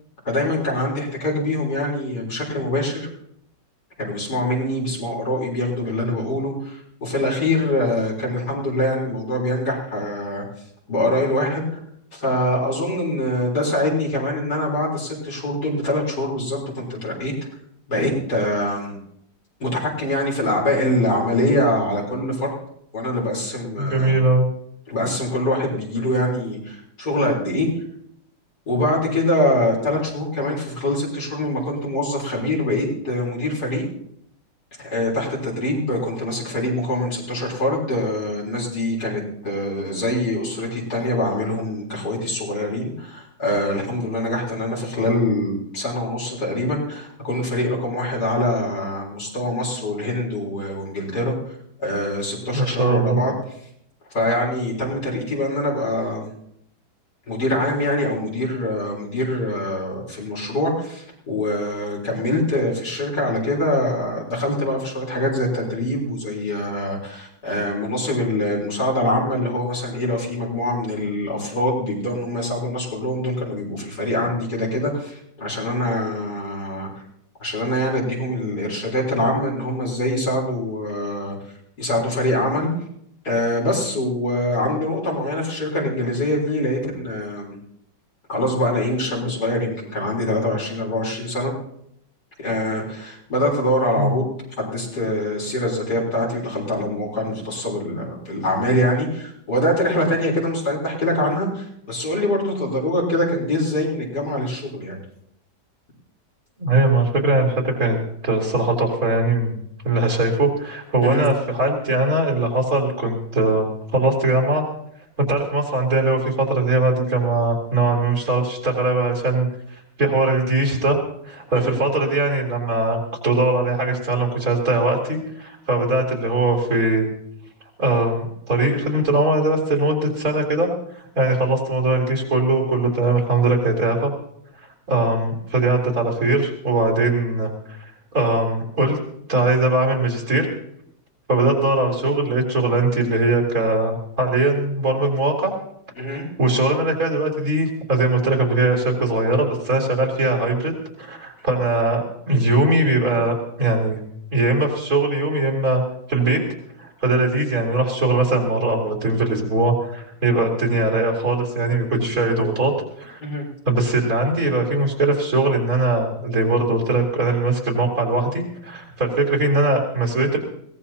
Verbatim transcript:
فدايما كان عندي احتكاك بيهم يعني بشكل مباشر. كانوا بيسمعوا مني، بيسمعوا آرائي، بياخدوا من اللي أنا بقوله، وفي الأخير آه، كان الحمد لله يعني الموضوع بينجح آه، بآراء الواحد. فأظن إن ده ساعدني كمان إن أنا بعد الست شهور دول بثلاث شهور بالظبط كنت اترقيت، بقيت آه، متحكم يعني في الأعباء العملية على كل فرد، وأنا اللي بقسم جميل آه، أوي. بقسم كل واحد بيجيله يعني شغل قد إيه. وبعد كده ثلاث شهور كمان، في خلال ست شهور لما كنت موظف خبير بقيت مدير فريق آه، تحت التدريب. كنت ماسك فريق مكون من ستاشر فرد. آه، الناس دي كانت آه، زي أسرتي التانية، بعملهم كأخواتي الصغيرين. آه، الحمد لله نجحت إن أنا في خلال سنة ونص تقريبا أكون الفريق رقم واحد على مستوى مصر والهند و- وإنجلترا. آه، ستاشر ما شاء شهر ورا الله. بعض. فيعني تم ترقيتي بقى إن أنا أبقى مدير عام يعني، او مدير مدير في المشروع. وكملت في الشركه على كده. دخلت بقى في شويه حاجات زي التدريب وزي آه، مناصب المساعده العامه، اللي هو مثلا ايه، لو في مجموعه من الافراد بيبداوا ان هم يساعدوا الناس كلهم، دول كانوا بيبقوا في الفريق عندي كده كده، عشان انا عشان انا يعني اديهم الارشادات العامه ان هم ازاي يساعدوا آه، يساعدوا فريق عمل. آه، بس وعند نقطة معينة في الشركة الإنجليزية دي لقيت إن آه، خلاص بقى أنا إيه، مش شاب صغير، يمكن كان عندي تلاتة وعشرين اربعة وعشرين سنة. آه، بدأت أدور على عروض، حدثت آه، السيرة الذاتية بتاعتي، ودخلت على المواقع المختصة بال- بالأعمال يعني. وبدأت رحلة تانية كده مستعد أحكي لك عنها. بس قول لي برضه تدرجك كده كان جه إزاي من الجامعة للشغل يعني. هي مع الفكرة يعني الحتة كانت الصراحة تحفة يعني من اللي أنا شايفه. هو أنا في حالتي أنا اللي حصل كنت آه، خلصت جامعة. كنت عارف مصر عندها اللي هو في فترة اللي هي بعد الجامعة نوعا ما مش هتعرف تشتغل أوي عشان في حوار الجيش ده. ففي الفترة دي يعني لما كنت بدور على أي حاجة أشتغلها مكنتش عايز أضيع وقتي. فبدأت اللي هو في آه طريق خدمة العملاء ده بس لمدة سنة كده. يعني خلصت موضوع الجيش كله كله تمام الحمد لله، كانت إعفاء. آم، فدي عدت على خير. وبعدين آم، قلت عايز أبقى أعمل ماجستير. فبدأت أدور على شغل، لقيت شغلانتي اللي هي ك- حاليا برمج مواقع. مهم. والشغلانة اللي أنا فيها دلوقتي دي زي ما قلت لك قبل كده هي شركة صغيرة بس أنا شغال فيها هايبرد. فأنا يومي بيبقى يعني يا إما في الشغل يوم يا إما في البيت. فده لذيذ يعني نروح الشغل مثلا مرة أو مرتين في الأسبوع. يبقى الدنيا رايقة خالص يعني ميكونش فيها أي ضغوطات. مهم. بس اللي عندي يبقى في مشكلة في الشغل إن أنا زي برضه قلت لك أنا اللي ماسك الموقع لوحدي. فالفكرة فيه إن أنا مسؤولية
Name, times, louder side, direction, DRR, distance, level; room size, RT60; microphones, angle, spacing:
voice 1, 0.2-3.1 4.0-10.4 10.9-11.8 12.1-17.3 17.9-19.0 19.6-22.5 22.9-24.2 24.9-27.7 28.7-33.8 34.8-53.3 54.1-56.3 57.3-76.9 77.4-81.4 81.8-82.7 83.2-87.6 88.3-91.5 92.4-94.3 94.6-105.0 111.0-111.3 121.5-121.8 146.0-146.2 163.2-163.5, left 1 dB, 60° left, -3 dB, 4.5 m, -24 dB
voice 2, 23.8-24.5 52.5-53.2 94.0-94.2 106.6-108.0 108.2-109.5 109.8-114.6 115.3-119.5 120.0-121.0 121.2-127.1 127.8-134.1 134.9-139.0 139.3-140.5 141.3-145.5 146.1-154.0 154.3-155.8 156.1-156.4 156.8-162.7 163.0-163.2 163.7-170.4, right 2 dB, 50° right, 0 dB, 4.1 m, -20 dB
23.0 x 18.0 x 2.9 m, 0.74 s
omnidirectional pair, 1.9 m